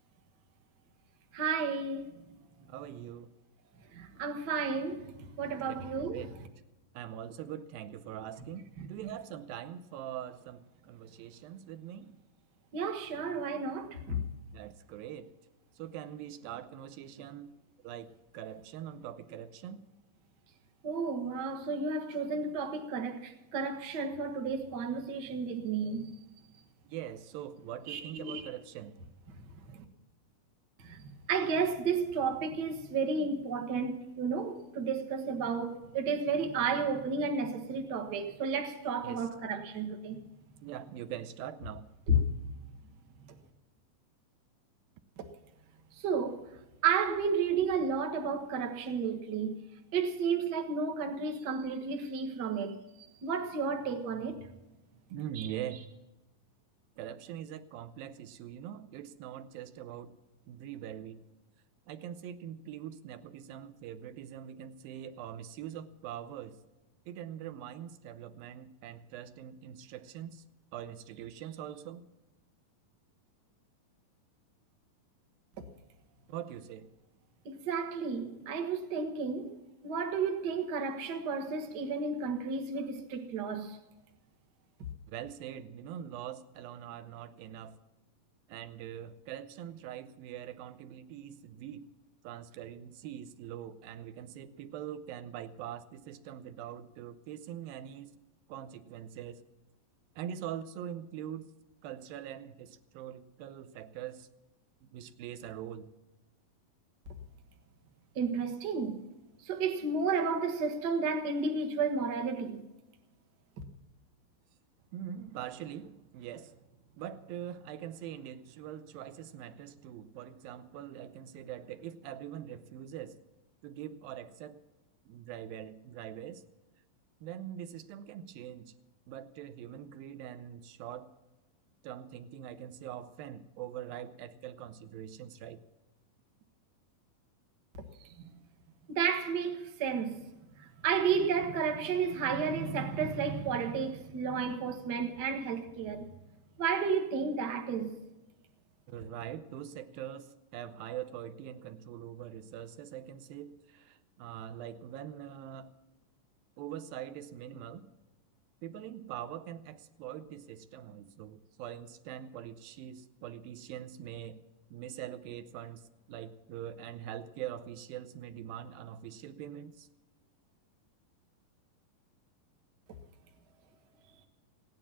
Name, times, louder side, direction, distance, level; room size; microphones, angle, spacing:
voice 1, 1.3-2.3 3.9-6.2 8.8-8.9 12.7-14.2 20.8-26.1 27.9-28.4 29.6-29.8 30.8-40.2 42.1-42.3 45.2-45.3 45.9-46.4 46.8-49.6 49.9-54.5 55.3-55.5 77.4-83.8 108.1-109.1 109.4-112.7 138.0-138.3 138.9-140.3 140.6-146.1 146.6-147.9, right 5 dB, 55° right, 1.1 m, -32 dB
voice 2, 2.7-3.4 5.6-5.8 6.1-6.3 6.9-12.2 14.5-15.3 15.8-17.5 17.8-19.8 26.9-29.0 39.0-39.3 40.6-41.9 55.1-55.8 57.0-60.2 60.5-61.2 61.9-66.6 67.1-70.4 70.7-72.0 76.3-76.9 85.1-87.8 88.5-91.9 92.2-98.1 98.5-99.4 100.2-101.5 101.8-104.3 104.8-105.9 114.9-123.2 123.6-124.6 125.1-126.4 127.2-128.7 129.1-131.1 131.8-135.6 148.9-155.7 156.6-157.9 158.6-164.4 164.7-165.8 166.1-169.9, right 10 dB, 85° right, 2.6 m, -43 dB
16.5 x 10.5 x 7.2 m
omnidirectional pair, 4.1 m